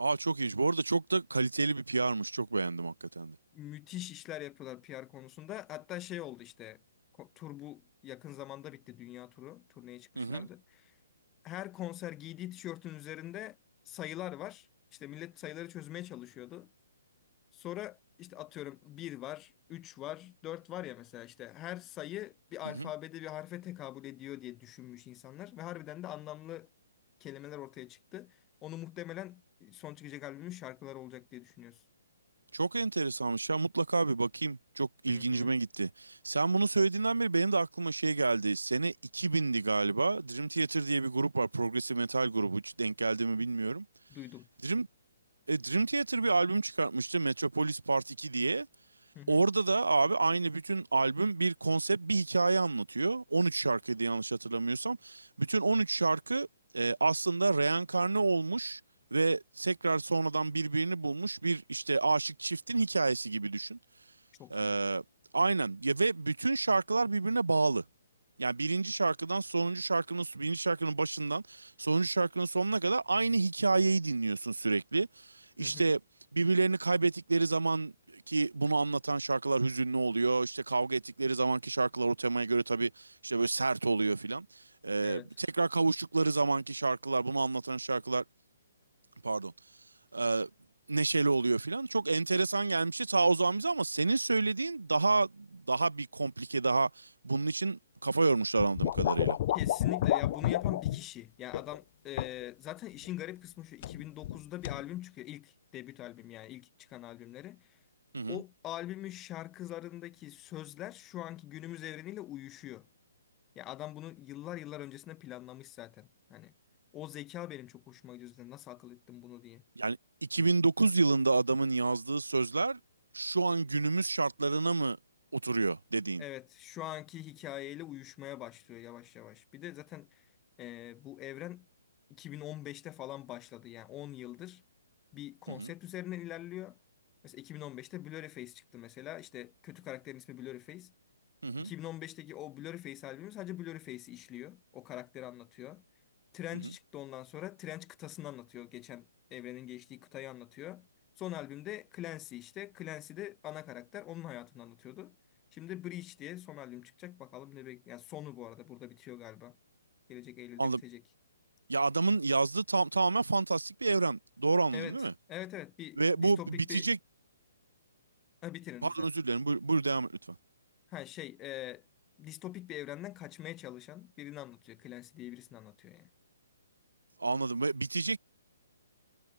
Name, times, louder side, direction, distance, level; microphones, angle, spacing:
voice 1, 0.0-3.3 10.2-10.5 22.8-22.9 32.5-43.8 44.6-44.9 45.5-48.7 49.3-56.5 56.7-58.8 59.1-63.8 64.5-65.0 65.3-67.8 68.4-76.0 76.3-84.5 84.8-88.2 89.2-89.5 90.1-90.5 90.9-99.4 108.1-108.4 119.8-122.8 123.1-125.0 125.3-126.2 135.5-135.7 141.4-141.7 160.6-160.8 161.7-165.1 166.0-167.0 168.8-170.1 177.2-178.2, right 3 dB, 75° right, 1.3 m, -29 dB
voice 2, 3.5-6.8 7.2-10.9 11.4-13.6 13.9-16.7 17.5-26.7 27.2-31.8 35.1-35.5 44.1-44.5 49.1-49.5 64.4-64.8 75.6-75.9 85.0-85.3 99.5-107.7 108.3-112.9 113.5-116.5 116.9-119.6 126.2-130.2 130.6-131.7 132.1-134.6 135.1-136.8 137.2-140.9 141.6-145.8 146.3-150.9 151.2-155.2 155.5-159.6 160.1-161.0 164.7-166.9 168.4-169.1 170.9-171.8 172.2-176.1, left 15 dB, 20° left, 1.1 m, -44 dB
sound 1, 98.6-101.0 101.5-101.8 102.2-102.4 103.8-104.4 104.6-104.8, left 13 dB, 40° left, 0.7 m, -30 dB
figure-of-eight pair, 130°, 0 cm